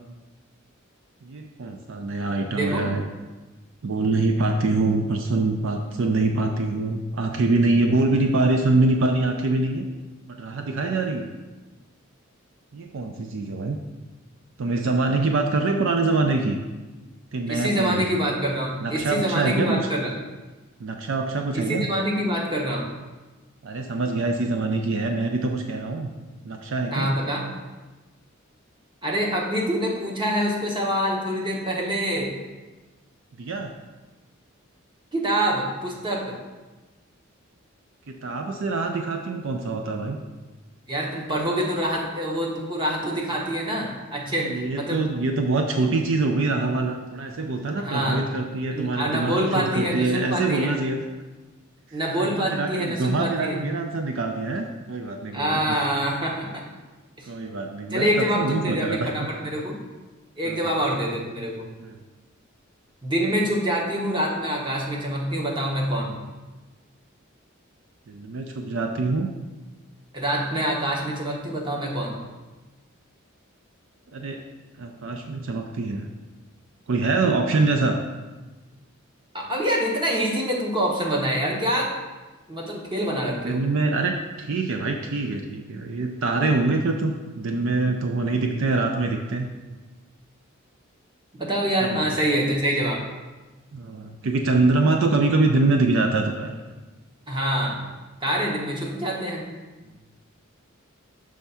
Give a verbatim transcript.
ये कौन सा नया आइटम देखो। है? बोल नहीं पाती हूँ पर सुन बात सुन नहीं पाती हूँ, आंखें भी नहीं है, बोल भी नहीं पा रही, सुन भी नहीं पा रही, आंखें भी नहीं है, बट राहत दिखाई जा रही है। ये कौन सी चीज है भाई? तुम इस जमाने की बात कर रहे हो पुराने जमाने की? कि नया इसी कुछ जमाने की बात कर रहा हूँ, नक्शा इसी वक्शा है जमाने की क्या बात कुछ? कर रहा हूँ। नक्शा वक्शा कुछ है इसी क्या? जमाने की बात कर रहा हूँ। अरे समझ गया, इसी जमाने की है, मैं भी तो कुछ कह रहा हूँ, नक्शा है क्या? हाँ बता। अरे अभी तूने पूछा है उस पे सवाल थोड़ी देर पहले। दिया। किताब, पुस्तक। किताब से राह दिखाती हूँ कौन सा होता है भाई? यार तुम पढ़ोगे तो राहत, वो तुमको राहत तो दिखाती है ना। अच्छे ये तो मतलब। ये तो बहुत छोटी चीज हो गई राह वाला, थोड़ा ऐसे बोलता ना, प्रभावित हाँ करती है, तुम्हारे हाँ, ना दिमाग को बोल शुद्ध पाती है करती न है, सुन ऐसे पाती है। बोलना चाहिए था। न बोल दिमाग खराब पाती है न सुन दिमाग पाती खराब है। मेरा आंसर निकाल दिया है, कोई बात नहीं, कोई बात नहीं, आ, कोई बात नहीं, चले मैं एक तब से जवाब यही तुम दे दे सोच अभी रहा था। फटाफट मेरे को। एक जवाब और दे दे मेरे को। दिन में छुप जाती हूँ, रात में आकाश में चमकती हूँ, बताओ मैं कौन। दिन में छुप जाती हूँ। रात में आकाश में चमकती हूँ, बताओ मैं कौन। अरे आकाश में चमकती है, कोई है ऑप्शन जैसा? अब यार इतना इजी में तुमको ऑप्शन बताया यार, क्या मतलब खेल बना रखे दिन हो। में, अरे ठीक है भाई, ठीक है ठीक है, ये तारे होंगे फिर तो। दिन में तो वो नहीं दिखते हैं, रात में दिखते हैं। बताओ यार, हाँ सही है, तो सही जवाब। क्योंकि चंद्रमा तो कभी कभी दिन में दिख जाता है तुम्हें। हाँ, तारे दिन में छुप जाते हैं।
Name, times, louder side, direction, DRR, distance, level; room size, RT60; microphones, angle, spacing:
voice 1, 1.2-3.0 3.8-9.9 10.4-11.3 12.7-13.8 14.6-16.6 17.3-18.1 18.8-19.8 20.8-21.9 23.6-26.1 26.4-27.1 33.4-33.7 38.1-40.2 44.4-51.1 51.9-55.8 57.3-59.1 60.4-60.6 61.8-62.0 68.1-69.3 74.1-74.4 74.8-76.1 76.9-78.0 83.4-89.5 91.8-92.0 93.7-96.6, right 3 dB, 65° right, 4 dB, 0.5 m, -24 dB
voice 2, 2.5-2.8 17.5-20.1 21.5-22.8 26.9-27.5 29.0-32.3 35.1-36.3 40.9-44.5 44.7-45.0 47.8-48.2 48.7-50.7 51.9-53.6 55.3-56.6 57.2-57.3 57.9-59.8 60.4-61.7 63.0-66.2 70.1-72.2 79.3-81.9 82.5-83.6 91.4-93.0 97.3-97.8 98.2-99.5, equal, 25° right, -2 dB, 1.1 m, -25 dB
6.3 x 3.5 x 5.6 m, 1.2 s
head